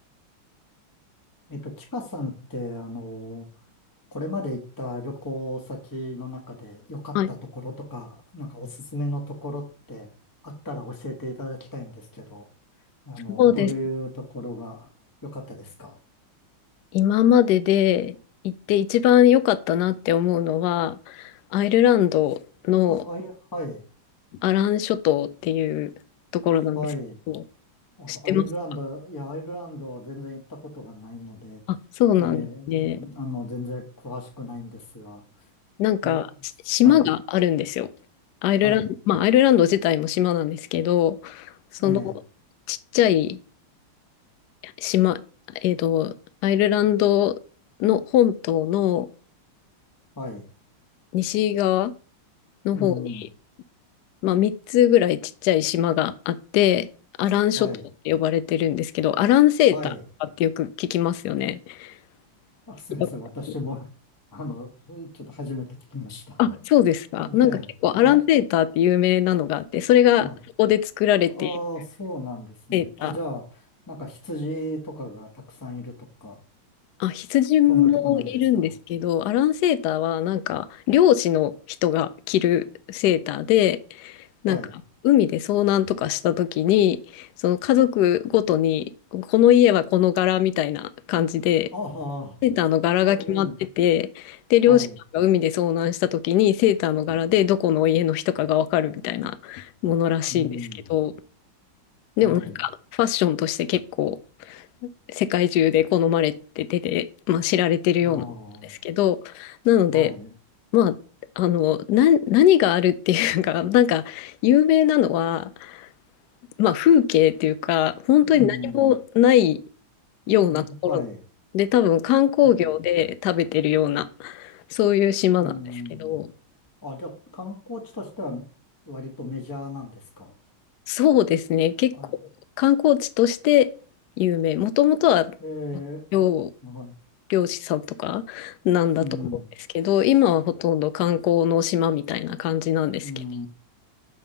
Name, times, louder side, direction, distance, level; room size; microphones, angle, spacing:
voice 1, 1.5-3.5 4.1-10.1 10.4-12.5 13.1-14.9 15.2-16.0 22.9-23.8 26.7-27.2 28.0-31.6 32.2-32.7 33.0-35.2 36.0-36.2 36.8-37.1 38.6-38.9 41.8-42.2 50.2-50.4 52.7-53.3 57.6-57.9 59.7-60.0 62.7-63.9 64.3-66.4 67.3-67.7 68.0-68.2 70.1-70.4 71.3-75.9 76.2-76.4 77.7-78.7 84.5-84.8 91.7-92.4 93.0-93.5 94.7-94.9 100.3-101.0 102.2-102.6 108.0-108.7 109.9-110.3 118.2-118.9 120.5-120.6 120.9-121.2 122.6-122.8 125.3-126.2 126.8-128.4 128.9-130.3 131.9-132.1 135.4-136.0 136.6-136.9 139.0-139.4 143.0-143.5, left 2 dB, 10° left, 1.1 m, -35 dB
voice 2, 13.4-13.7 16.9-18.2 18.4-22.4 22.6-23.0 24.4-25.9 26.3-26.9 27.3-27.4 28.1-28.4 31.7-33.0 35.8-36.3 36.7-37.9 38.4-41.5 41.8-42.0 42.7-43.4 44.6-45.2 45.6-46.1 46.4-47.3 47.8-49.1 51.1-51.9 52.6-53.1 54.2-56.9 57.2-57.7 58.1-59.8 60.4-61.9 66.4-70.3 70.6-71.5 72.7-73.1 77.0-81.5 81.8-84.2 84.4-84.6 85.0-88.9 89.1-91.7 92.4-93.5 93.8-94.9 95.1-100.6 100.9-101.1 102.2-102.7 103.0-104.2 104.5-104.6 105.1-108.2 108.7-110.1 110.7-111.0 111.4-115.9 116.6-119.6 120.3-121.0 121.5-125.5 126.0-126.3 130.9-131.9 132.6-133.7 134.2-135.3 136.1-136.5 137.3-139.0 139.7-143.1, left 11 dB, 85° left, 0.9 m, -21 dB
7.2 x 3.5 x 5.6 m
omnidirectional pair, 2.3 m